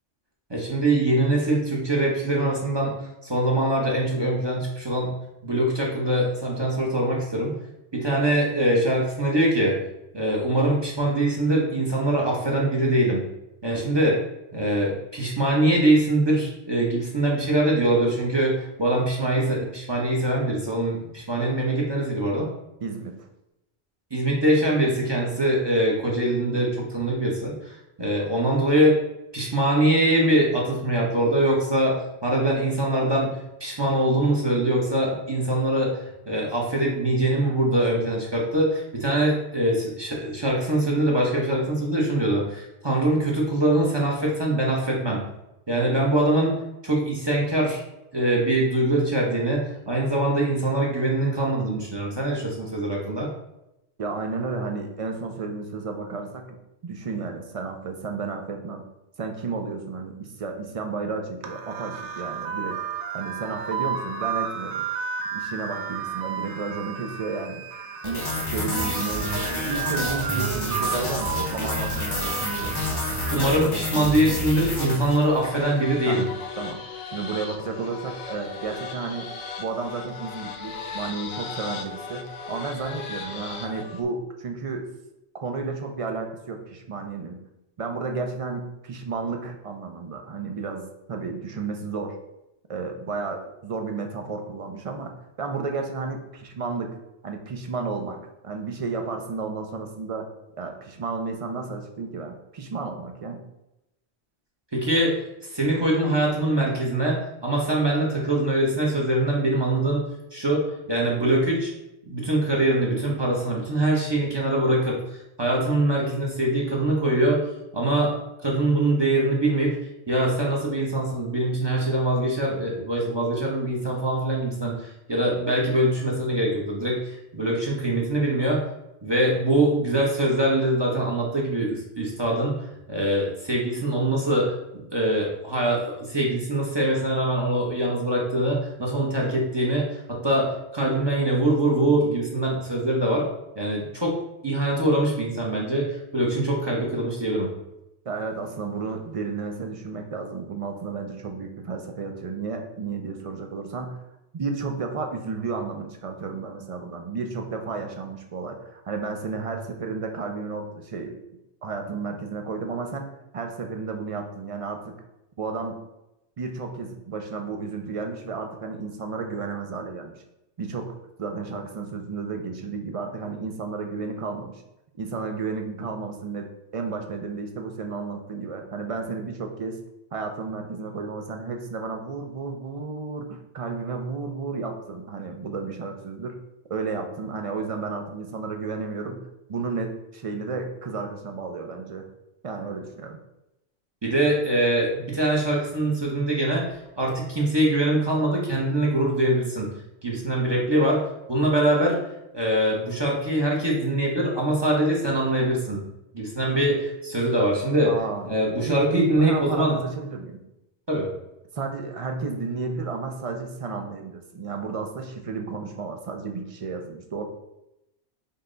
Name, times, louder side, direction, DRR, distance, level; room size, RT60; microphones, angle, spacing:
voice 1, 0.5-5.1 5.4-7.5 7.9-9.8 10.1-13.2 13.6-14.2 14.5-22.5 24.1-29.0 29.3-45.2 45.7-46.5 46.8-47.8 48.1-53.3 73.3-76.3 104.7-105.2 105.5-111.7 112.1-115.0 115.4-117.4 117.7-118.1 118.4-119.8 120.1-128.6 129.0-134.5 134.9-143.2 143.6-144.2 144.4-147.5 194.0-196.7 197.0-199.7 200.0-201.0 201.3-202.0 202.3-205.8 206.1-207.9 208.2-209.8 210.9-211.1, right 1 dB, 25° right, -3 dB, 0.8 m, -23 dB
voice 2, 22.8-23.2 54.0-56.6 56.8-58.8 59.2-62.8 63.1-64.8 65.3-67.6 68.0-72.8 76.0-76.2 76.6-76.8 77.1-79.3 79.6-84.9 85.4-87.4 87.8-92.2 92.7-95.1 95.4-96.9 97.2-100.3 100.6-103.4 148.1-154.0 154.3-161.2 161.6-163.1 163.3-165.0 165.4-165.8 166.4-170.2 170.6-170.9 171.2-174.6 174.9-176.5 176.7-179.8 180.1-186.4 186.7-192.1 192.4-193.2 207.8-208.2 208.6-210.4 211.5-217.2, right 4 dB, 55° right, 3 dB, 0.4 m, -32 dB
sound 1, 61.4-73.6, right 7 dB, 75° right, 0.9 m, -32 dB
sound 2, 68.0-75.6, left 1 dB, 25° left, 0.7 m, -29 dB
sound 3, 75.3-84.0, left 5 dB, 65° left, 0.8 m, -37 dB
5.4 x 2.3 x 3.8 m, 0.88 s
omnidirectional pair, 1.2 m